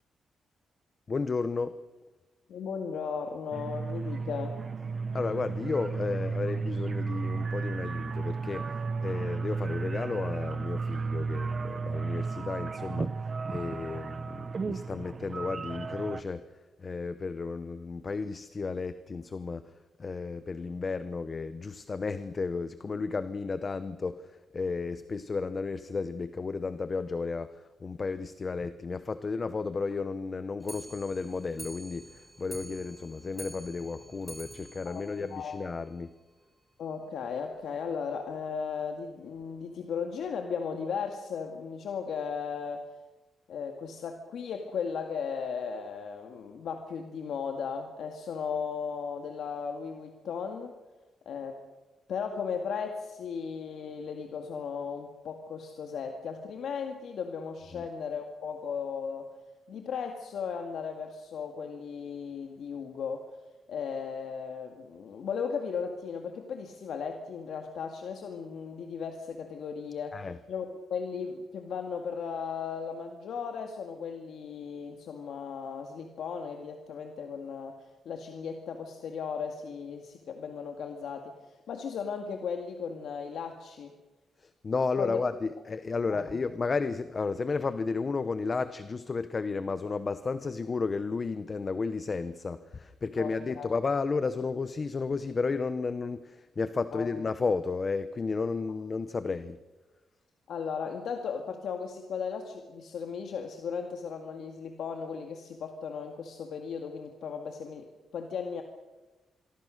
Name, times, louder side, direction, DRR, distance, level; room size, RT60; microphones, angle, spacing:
voice 1, 1.1-1.7 5.1-13.1 13.5-16.4 16.8-19.6 20.0-36.1 57.7-57.8 70.1-70.4 84.4-99.6, left 4 dB, 30° left, 12 dB, 0.8 m, -33 dB
voice 2, 2.5-4.6 34.9-35.6 36.8-42.9 43.5-50.7 51.3-51.7 52.1-59.3 59.7-63.2 63.7-83.9 85.0-85.2 86.1-86.2 93.2-93.3 93.6-93.7 96.9-97.1 100.5-107.9 108.1-108.6, left 6 dB, 70° left, 4 dB, 2.1 m, -36 dB
sound 1, 3.5-16.2, right 4 dB, 30° right, 0.9 m, -34 dB
Clock, 30.6-36.1 36.4-36.5 36.8-36.9 37.2-37.3 37.6-37.7 38.4-38.5 39.2-39.3 40.0-40.1, right 1 dB, 10° right, 3.5 m, -48 dB
26.5 x 23.0 x 6.5 m, 1.1 s
wide cardioid pair, 155°, 0 cm